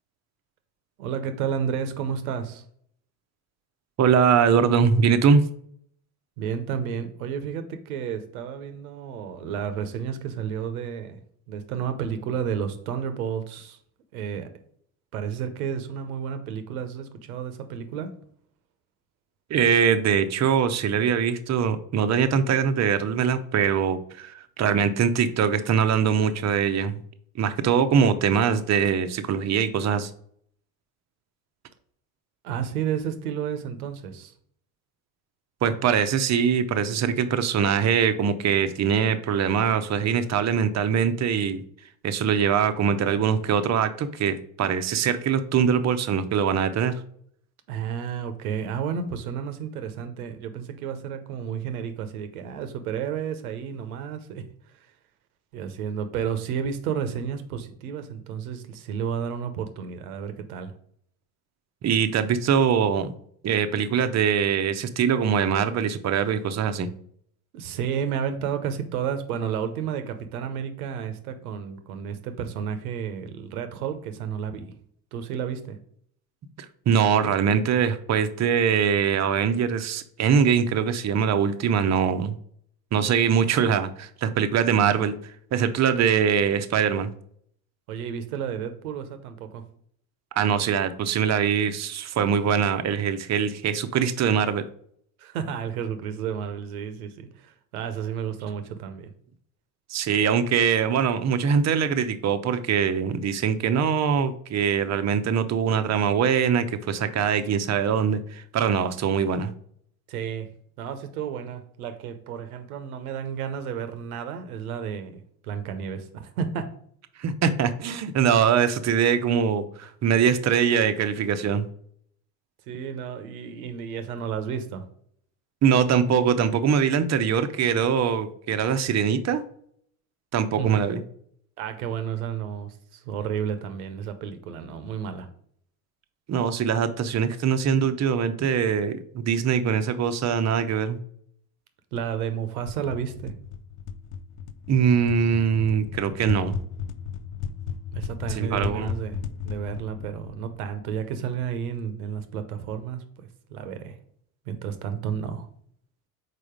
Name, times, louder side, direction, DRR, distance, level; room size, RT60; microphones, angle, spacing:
voice 1, 1.0-2.6 6.4-11.2 11.5-13.8 14.1-14.5 15.1-18.1 32.4-34.3 47.7-54.4 55.5-60.7 67.5-74.7 75.1-75.8 87.9-89.6 95.2-99.1 110.1-110.5 110.8-116.7 122.7-124.8 130.5-130.8 131.6-135.3 141.9-143.3 147.9-154.0 154.5-155.5, right 8 dB, 80° right, 8 dB, 1.0 m, -31 dB
voice 2, 4.0-5.4 19.5-27.0 27.3-30.1 35.6-41.6 42.0-47.0 61.8-63.1 63.4-66.9 76.6-82.3 82.9-85.1 85.5-87.1 90.4-94.6 99.9-109.5 117.2-121.6 125.6-129.4 130.3-131.0 136.3-141.0 144.7-146.6 148.3-148.9, right 7 dB, 40° right, 10 dB, 0.8 m, -22 dB
sound 1, 142.7-151.3, left 7 dB, 55° left, 0.6 m, -35 dB
5.0 x 4.2 x 5.1 m, 0.64 s
hypercardioid pair, 75°, 43 cm